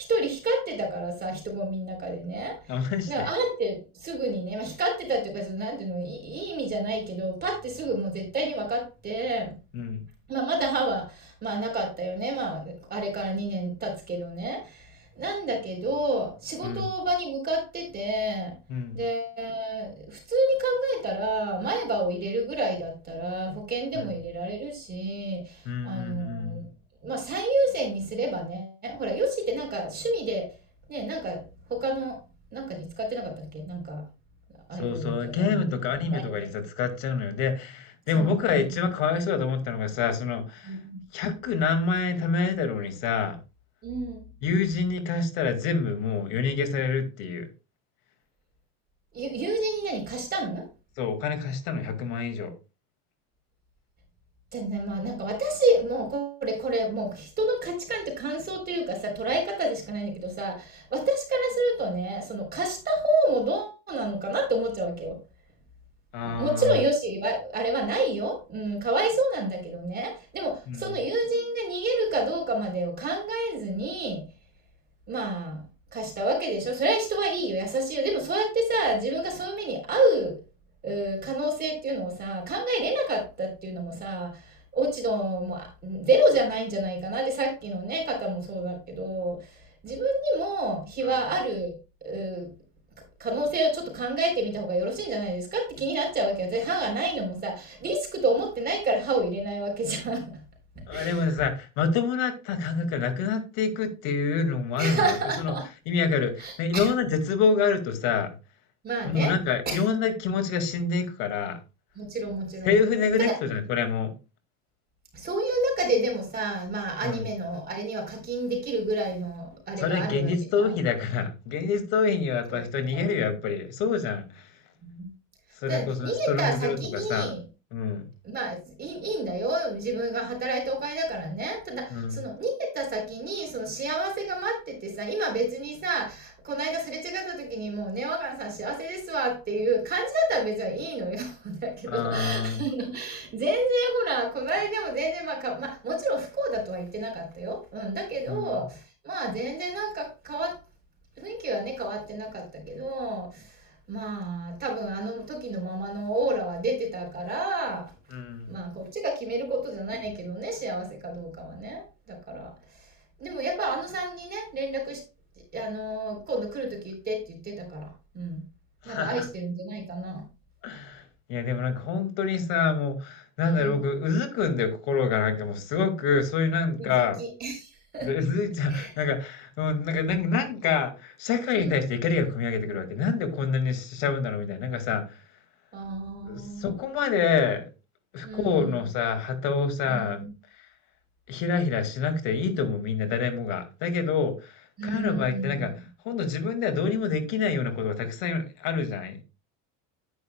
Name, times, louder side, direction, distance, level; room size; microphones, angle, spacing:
voice 1, 0.0-2.8 3.1-9.6 10.3-18.5 18.9-26.6 27.0-30.5 30.9-31.4 31.7-32.2 32.5-34.0 34.7-35.7 36.0-36.5 38.1-38.7 40.6-41.0 43.8-44.3 49.1-50.7 54.5-65.2 66.3-74.2 75.1-75.6 75.9-80.4 80.8-91.7 92.0-92.5 93.2-100.3 100.9-101.3 104.8-105.7 106.4-106.9 108.8-109.3 109.7-109.8 112.0-112.8 113.2-113.4 115.1-120.7 122.5-122.6 122.9-123.1 124.8-125.1 125.7-127.4 128.2-150.6 151.2-153.5 153.9-157.9 158.5-162.5 163.2-165.0 165.5-167.9 168.1-168.4 168.8-170.2 173.6-173.8 176.8-178.1 178.7-178.9 181.5-181.7 185.7-186.8 188.2-188.8 189.9-190.3 194.8-195.8, right 1 dB, 25° right, 3.9 m, -29 dB
voice 2, 2.7-3.3 9.7-10.0 16.6-16.9 18.7-19.0 23.9-24.1 25.7-26.6 34.7-40.8 41.1-43.4 44.4-47.5 51.0-52.5 66.1-66.7 70.7-70.8 91.0-91.2 100.9-105.5 105.9-108.3 109.0-111.6 112.6-114.1 117.0-117.3 119.8-124.5 125.6-127.3 127.7-128.1 131.9-132.2 141.9-142.6 148.3-148.6 158.1-158.5 168.8-169.3 170.6-171.0 171.3-177.2 178.0-185.2 186.3-187.6 188.1-190.2 191.3-195.7 196.1-199.2, left 5 dB, 65° left, 2.3 m, -27 dB
9.9 x 9.6 x 2.3 m
supercardioid pair, 120°, 36 cm